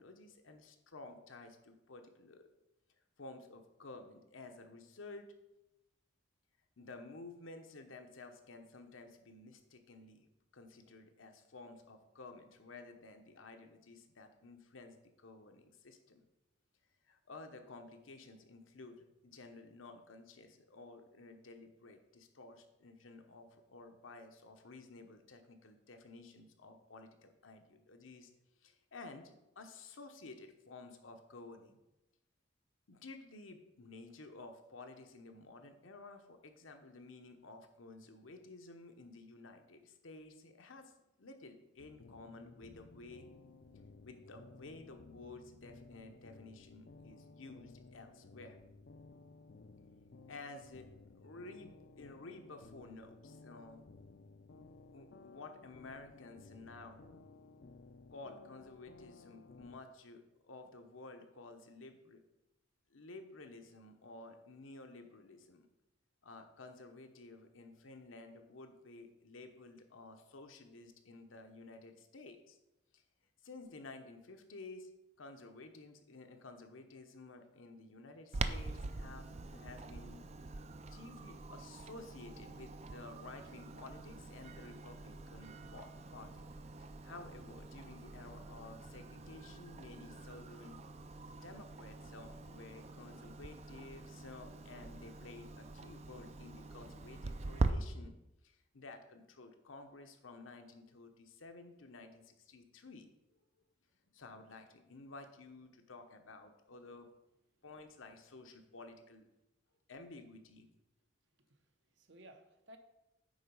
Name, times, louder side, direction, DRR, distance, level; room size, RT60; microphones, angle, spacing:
voice 1, 0.0-2.5 3.2-5.3 6.8-10.3 10.5-16.2 17.1-28.3 28.6-31.8 32.9-40.9 41.2-43.3 44.0-48.6 50.3-50.9 51.2-53.8 54.9-57.1 58.1-62.2 62.9-65.7 66.2-72.6 72.9-73.0 73.4-74.9 75.2-80.2 80.9-86.5 87.0-90.8 91.4-98.1 98.4-103.1 104.1-107.1 107.6-109.3 109.9-110.7, left 3 dB, 80° left, 6 dB, 1.0 m, -53 dB
sound 1, 41.8-59.8, left 3 dB, 55° left, 0.5 m, -57 dB
Clock, 78.3-97.7, right 3 dB, 35° right, 0.4 m, -44 dB
voice 2, 111.4-112.8, right 1 dB, 60° right, 7 dB, 0.8 m, -59 dB
9.1 x 3.9 x 5.4 m, 0.92 s
head